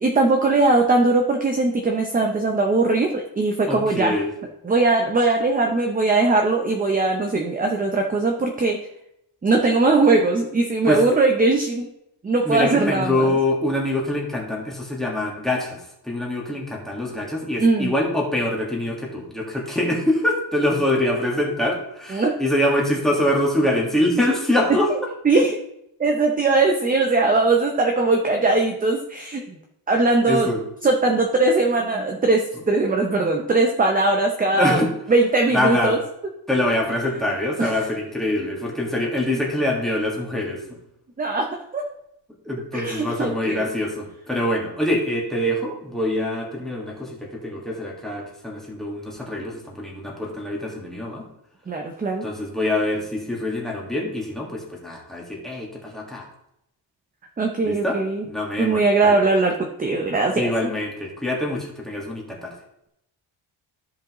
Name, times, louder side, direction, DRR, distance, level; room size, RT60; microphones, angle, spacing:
voice 1, 0.0-4.2 4.6-8.8 9.4-11.9 12.2-13.4 17.6-17.9 22.1-22.3 24.1-24.2 25.2-25.6 26.0-29.4 29.9-30.5 30.8-34.8 35.1-36.0 37.6-37.7 41.2-41.5 41.7-41.8 42.7-43.7 51.7-52.2 57.4-58.3 58.6-60.5, right 3 dB, 20° right, 3 dB, 0.6 m, -20 dB
voice 2, 3.7-4.3 10.8-11.0 12.4-24.9 30.3-30.6 34.5-34.9 35.5-36.0 36.5-40.8 42.4-51.3 52.2-56.3 57.6-59.2 60.4-62.6, left 1 dB, ahead, -3 dB, 1.7 m, -24 dB
13.5 x 5.1 x 3.0 m, 0.81 s
wide cardioid pair, 175°, 47 cm